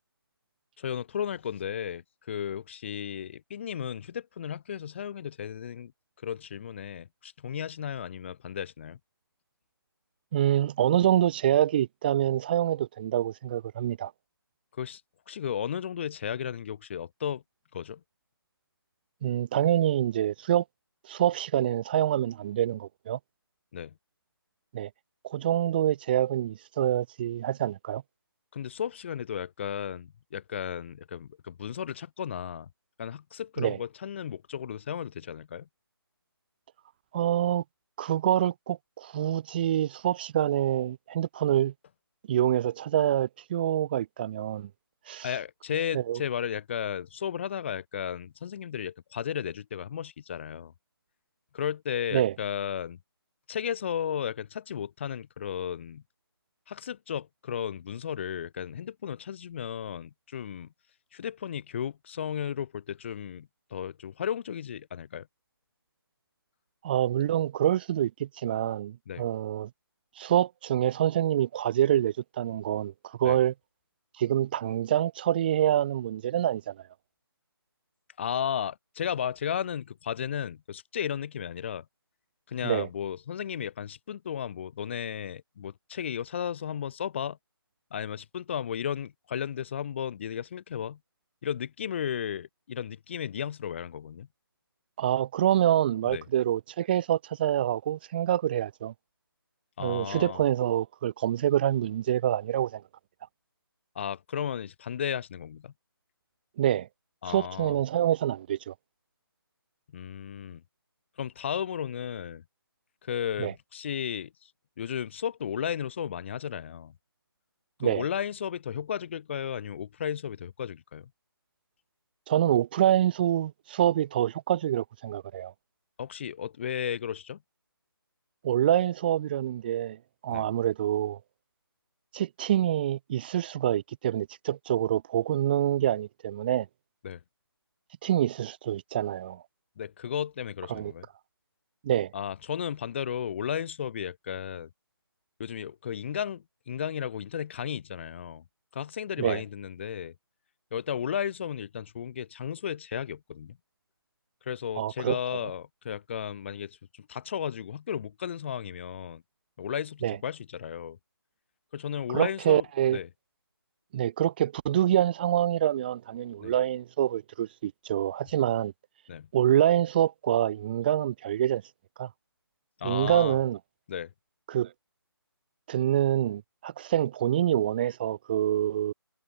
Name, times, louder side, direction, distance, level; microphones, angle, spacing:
voice 1, 0.8-5.9 6.2-9.0 14.8-15.0 15.3-17.4 17.7-18.0 23.7-23.9 28.5-32.7 33.0-35.7 45.2-50.7 51.5-53.0 53.5-56.0 56.7-60.7 61.1-65.3 69.1-69.2 73.2-73.4 78.2-81.8 82.5-87.4 87.9-91.0 91.4-94.3 96.1-96.2 99.8-100.4 103.9-105.7 107.2-107.8 109.9-110.6 111.2-112.4 113.0-114.5 114.8-116.9 117.8-121.1 126.0-127.4 130.3-130.4 137.0-137.2 139.8-141.1 142.1-144.7 145.4-148.4 148.7-150.1 150.7-153.6 154.4-159.2 159.6-161.0 161.7-162.6 162.9-163.1 166.4-166.5 169.1-169.3 172.8-173.4 173.9-174.1, left 8 dB, 30° left, 3.2 m, -34 dB
voice 2, 10.3-14.1 19.2-20.6 21.1-23.2 24.7-24.9 25.2-28.0 33.6-33.8 37.1-37.6 38.0-41.7 42.3-44.7 45.1-45.3 45.9-46.2 52.1-52.3 66.8-69.7 70.2-73.5 74.2-76.7 82.6-82.9 95.0-98.9 99.8-102.8 106.6-106.9 107.3-108.7 113.4-113.5 117.8-118.0 122.3-125.5 128.4-130.0 130.2-131.2 132.1-136.7 138.0-139.4 140.7-140.9 141.8-142.1 149.2-149.4 154.8-155.2 160.0-160.2 162.1-163.0 163.9-168.7 169.3-171.6 172.0-172.1 172.8-173.6 174.5-174.7 175.7-178.9, right 11 dB, 25° right, 2.4 m, -26 dB
figure-of-eight pair, 150°, 13 cm